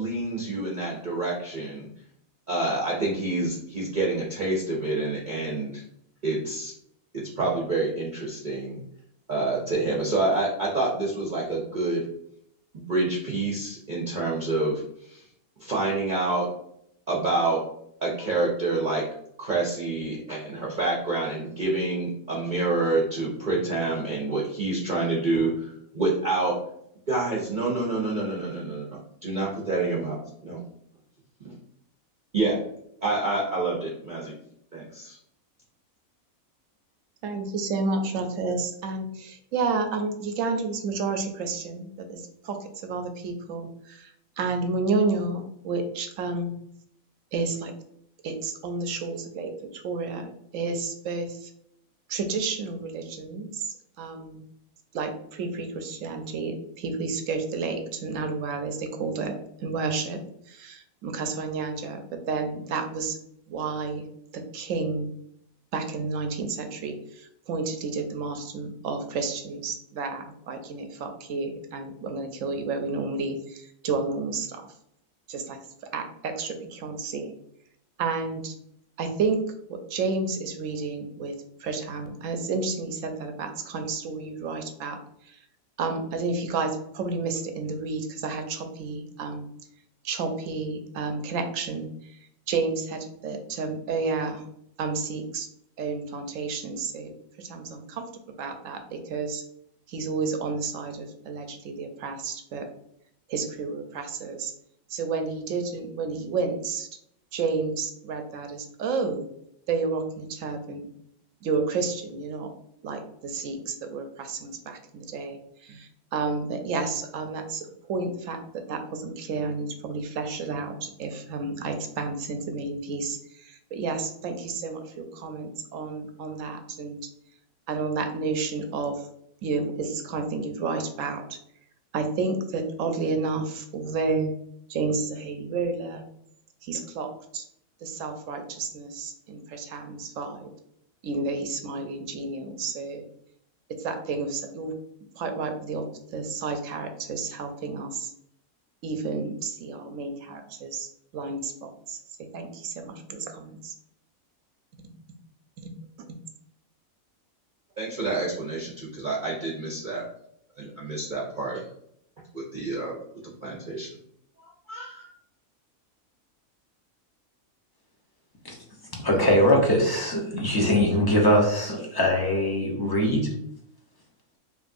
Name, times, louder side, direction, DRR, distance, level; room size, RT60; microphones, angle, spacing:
voice 1, 0.0-1.9 2.5-5.8 6.2-6.7 7.1-8.8 9.3-12.0 12.7-15.2 15.6-16.5 17.1-17.6 18.0-19.0 19.4-26.6 27.1-30.6 31.4-31.6 32.3-32.6 33.0-34.3 34.7-35.2 157.8-160.0 160.6-161.6 162.3-162.9 163.4-163.9 164.7-165.1, right 2 dB, 45° right, -4 dB, 0.7 m, -27 dB
voice 2, 37.2-44.1 44.4-46.5 47.3-47.7 48.2-50.3 50.5-51.5 52.1-54.4 54.9-59.3 59.6-60.2 60.5-63.2 63.5-64.1 64.3-65.1 65.7-74.7 75.3-75.6 75.9-77.3 78.0-78.5 79.0-85.0 85.3-85.4 85.8-89.5 90.0-92.2 92.5-94.4 94.8-95.5 95.8-97.1 97.4-98.0 98.4-99.4 99.9-102.7 103.3-104.5 104.9-106.9 107.3-109.3 109.7-110.9 111.4-112.5 112.8-115.4 115.6-127.1 127.7-129.0 129.4-131.4 131.9-134.3 134.7-136.0 136.6-137.1 137.3-137.4 137.8-140.5 141.0-143.0 143.7-144.7 145.2-145.9 146.1-148.1 148.8-150.9 151.1-153.7 155.6-155.7 156.0-156.1, right 4 dB, 70° right, 6 dB, 1.0 m, -31 dB
voice 3, 169.0-173.3, equal, 20° left, -1 dB, 0.7 m, -22 dB
5.4 x 2.6 x 2.6 m, 0.72 s
omnidirectional pair, 1.5 m